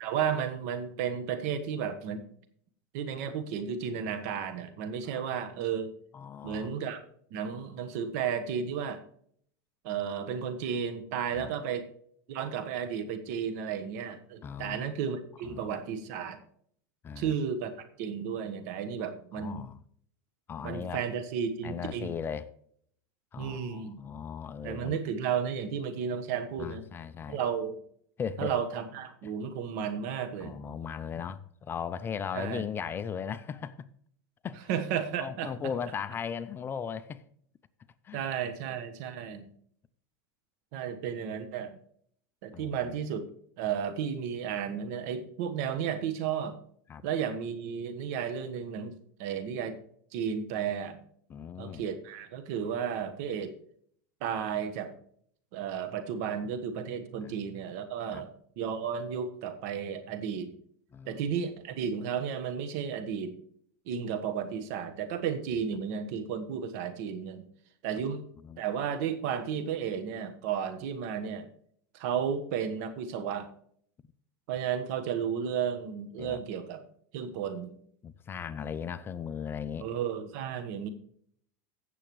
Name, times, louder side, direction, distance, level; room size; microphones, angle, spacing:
voice 1, 0.0-2.2 2.9-5.9 6.4-7.0 7.3-9.0 9.8-11.9 12.3-16.4 17.2-17.7 18.0-19.7 20.6-22.1 23.4-24.0 24.6-26.8 27.3-27.8 28.4-30.6 32.3-32.6 34.7-35.5 38.1-39.5 40.7-41.8 42.4-43.2 43.6-46.6 47.0-49.8 50.1-51.0 51.6-53.5 54.2-54.9 55.5-58.3 58.6-60.5 61.1-63.3 63.9-67.5 67.8-68.2 68.6-71.5 71.9-73.5 74.5-76.8 77.1-77.7 79.8-80.9, right 7 dB, 65° right, 1.3 m, -33 dB
voice 2, 6.1-6.7 11.3-11.5 14.4-15.0 15.4-15.7 17.0-17.3 19.3-19.8 20.5-21.0 21.6-22.5 23.3-25.0 26.6-27.4 28.2-28.6 29.2-29.3 30.4-33.9 34.4-34.7 35.2-37.2 38.0-38.5 42.5-43.0 46.9-47.0 51.3-51.9 57.2-57.3 58.1-58.2 60.9-61.2 68.4-68.6 76.2-76.4 78.0-79.9, left 7 dB, 25° left, 0.4 m, -38 dB
15.5 x 6.9 x 3.1 m
supercardioid pair, 130°, 9 cm